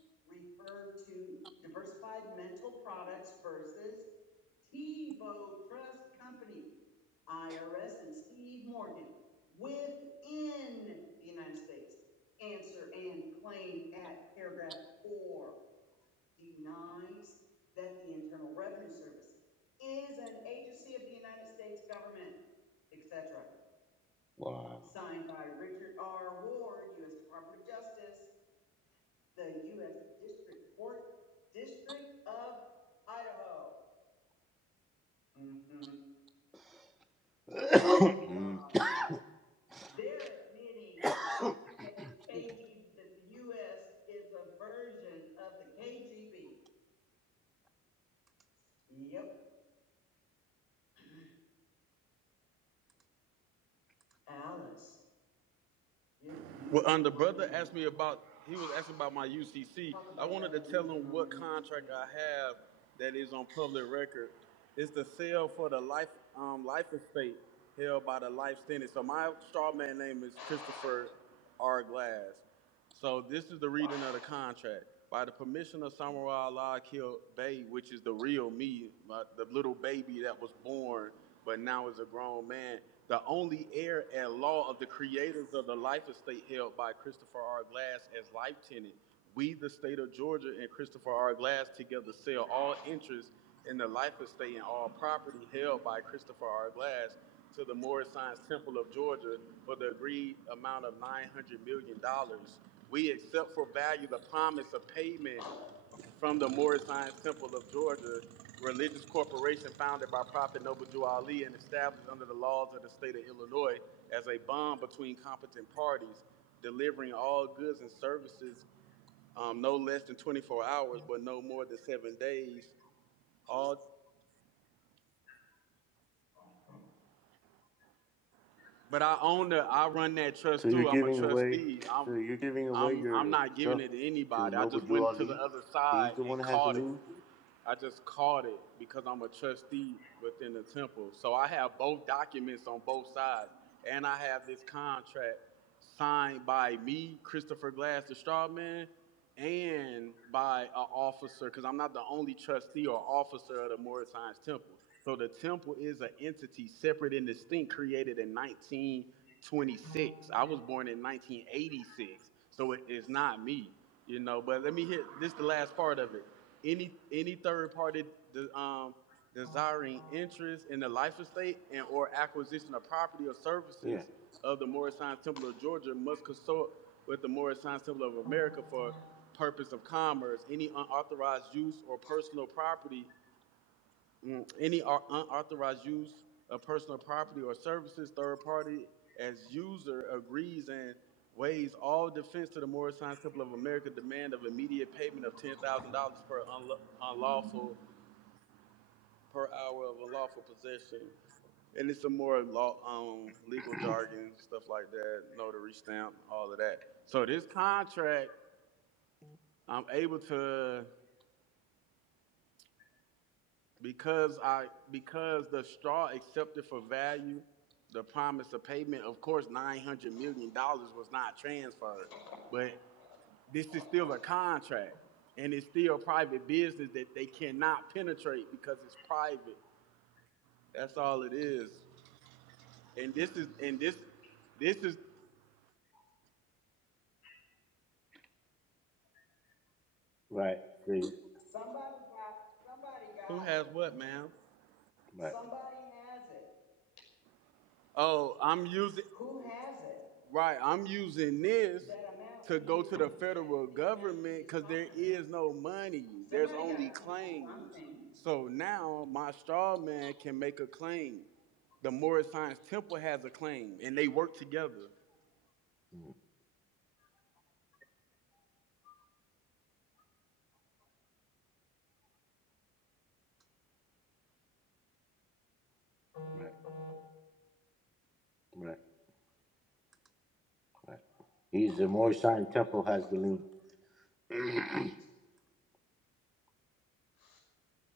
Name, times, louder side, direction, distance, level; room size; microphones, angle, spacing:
voice 1, 0.3-1.4 1.6-4.0 4.7-6.6 7.3-9.1 9.5-9.9 10.2-11.8 12.4-14.7 15.0-15.5 16.4-17.3 17.7-19.3 19.8-22.3 22.9-23.5 24.8-28.3 29.4-29.9 30.2-31.0 31.5-32.6 33.1-33.7 35.3-36.0 38.3-38.8 39.9-41.1 41.8-46.5 48.9-49.3 51.0-51.3 54.3-55.0 56.2-57.6 58.5-59.1 59.9-61.5 61.7-62.0 70.3-70.9 73.8-74.3 92.4-92.9 99.9-100.0 102.1-102.2 105.2-105.7 122.8-122.9 125.3-125.5 126.3-126.9 128.6-128.7 140.0-140.1 142.4-142.5 146.5-146.7 149.7-149.9 150.2-150.3 151.2-151.4 154.9-155.0 159.6-160.6 161.8-162.1 169.4-170.2 174.7-174.9 175.4-175.5 176.1-176.2 178.2-179.0 182.0-182.2 193.1-193.2 195.6-195.8 200.1-200.3 205.3-205.5 208.3-208.4 210.6-210.7 214.4-214.5 220.1-220.5 221.9-222.4 222.7-223.1 223.7-224.3 228.9-229.0 232.8-232.9 235.9-236.0 237.2-237.3 241.5-242.4 242.6-243.6 245.2-246.4 249.1-250.1 251.9-252.9 253.3-255.2 256.3-258.0 267.0-267.1 268.3-268.4 268.8-269.0 276.1-276.9 281.1-281.3 281.7-281.8 287.2-287.4, left 3 dB, 55° left, 5.7 m, -47 dB
voice 2, 24.4-24.8 36.5-36.9 37.5-39.2 39.7-40.0 41.0-42.1 130.6-133.3 133.6-133.8 134.4-135.4 135.9-137.0 173.8-174.0 203.6-203.9 209.2-209.4 240.3-240.6 240.9-241.1 245.1-245.3 265.9-266.1 278.5-278.8 280.9-281.0 281.5-283.4 284.3-285.0, equal, ahead, 0.4 m, -32 dB
voice 3, 56.3-62.6 63.0-64.3 64.8-66.1 66.3-67.4 67.8-70.6 70.8-71.1 71.6-72.3 73.0-74.8 75.1-81.1 81.5-82.8 83.1-88.9 89.3-93.2 93.6-97.1 97.5-102.6 102.9-105.4 106.0-113.8 114.1-116.1 116.6-118.6 119.3-122.7 123.5-123.8 128.9-132.2 132.7-136.9 137.6-143.5 143.8-145.4 145.9-148.9 149.4-154.6 155.1-159.0 159.4-162.2 162.6-163.7 164.1-168.1 168.3-168.9 169.3-174.0 174.4-176.7 177.1-178.9 179.4-183.1 184.2-186.1 186.5-188.9 189.2-190.9 191.4-198.2 199.3-200.3 200.6-201.1 201.7-206.8 207.1-208.3 209.7-210.9 213.8-217.4 217.9-222.1 222.5-222.7 223.5-225.0 225.4-229.6 230.7-231.7 232.2-234.1 234.6-235.0 243.3-244.3 247.9-249.1 250.3-251.8 252.5-257.7 258.3-261.2 261.8-264.9, right 21 dB, 65° right, 0.5 m, -36 dB
14.0 x 11.0 x 9.1 m
figure-of-eight pair, 55°, 44 cm